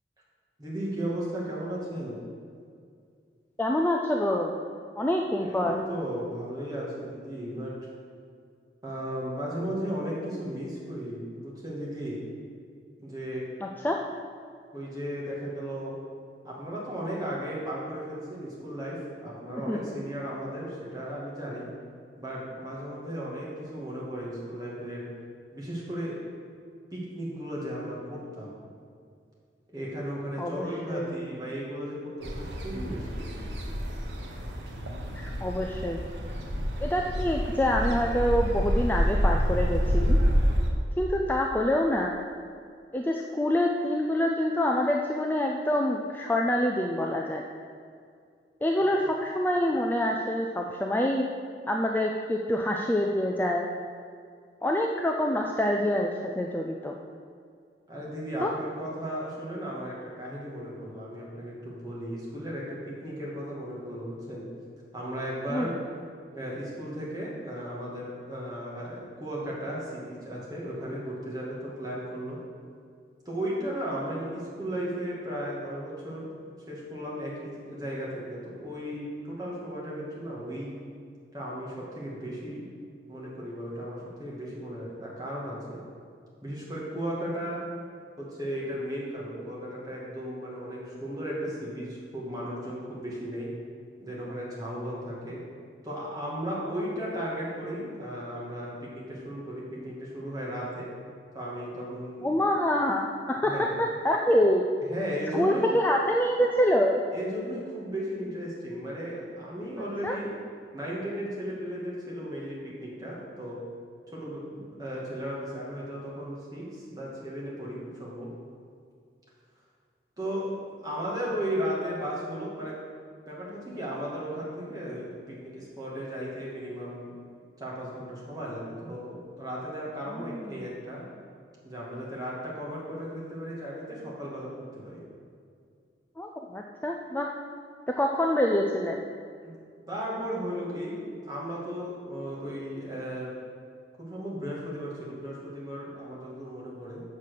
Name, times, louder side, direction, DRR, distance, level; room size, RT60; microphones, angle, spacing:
voice 1, 0.6-2.2 5.4-7.7 8.8-12.2 13.0-13.5 14.7-16.0 16.4-21.7 22.2-25.1 25.5-26.2 26.9-28.5 29.7-32.4 32.6-33.6 48.8-48.9 57.9-64.4 64.9-65.7 66.3-72.4 73.3-76.3 76.7-80.8 81.3-82.6 83.1-85.8 86.4-87.6 88.2-93.5 94.0-95.4 95.8-100.9 101.3-102.3 103.4-103.7 104.8-105.6 107.1-110.3 110.7-113.6 114.1-118.3 120.2-120.5 120.8-122.8 123.3-127.2 127.6-131.0 131.6-135.0 139.4-139.5 139.9-143.3 144.0-147.0, equal, 20° right, -6 dB, 2.1 m, -35 dB
voice 2, 3.6-4.5 5.0-5.8 13.6-14.0 19.7-19.9 30.4-31.2 35.2-36.0 36.8-40.2 41.0-42.2 42.9-47.4 48.6-51.2 51.7-53.7 54.6-56.1 56.4-56.9 58.4-58.5 65.5-65.7 102.2-104.6 105.3-107.0 110.0-110.2 130.1-130.7 136.2-137.3 137.9-139.0, left 1 dB, 10° left, 0 dB, 0.4 m, -26 dB
sound 1, 32.2-40.7, equal, 90° right, 1.1 m, -28 dB
7.5 x 5.6 x 6.6 m, 2.2 s
head